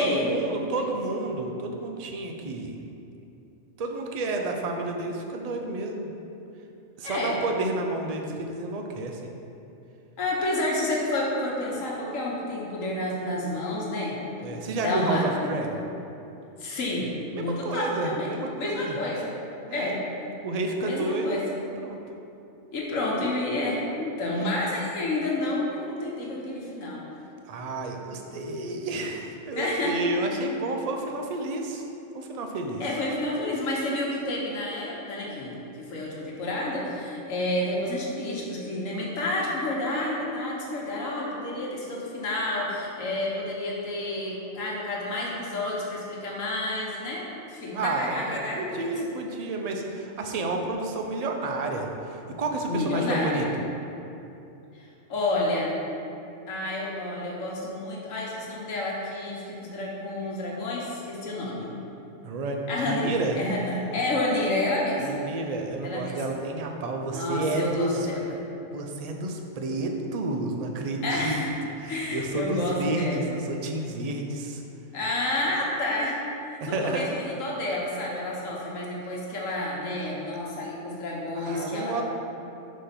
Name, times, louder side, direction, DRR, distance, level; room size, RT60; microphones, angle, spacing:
voice 1, 0.0-2.7 3.8-6.1 7.0-9.3 14.4-15.8 17.3-19.0 19.7-19.9 20.4-21.3 21.8-22.0 27.5-31.8 32.1-32.8 47.7-51.9 52.3-53.4 62.2-63.4 65.0-68.1 68.7-71.3 71.8-74.6 76.6-77.0 81.3-82.0, right 2 dB, 50° right, 2 dB, 0.4 m, -30 dB
voice 2, 7.0-7.4 10.2-14.2 14.8-15.5 16.6-18.3 18.6-19.3 19.7-20.0 20.8-21.4 22.7-27.1 29.5-30.0 32.8-48.8 52.7-53.5 54.7-55.8 56.5-61.7 62.0-62.1 62.7-63.1 63.3-65.3 65.8-66.4 67.1-68.4 71.0-71.6 71.9-73.3 74.9-76.2 76.6-82.0, left 1 dB, 85° left, -4 dB, 1.4 m, -30 dB
5.1 x 4.2 x 5.7 m, 2.8 s
omnidirectional pair, 1.3 m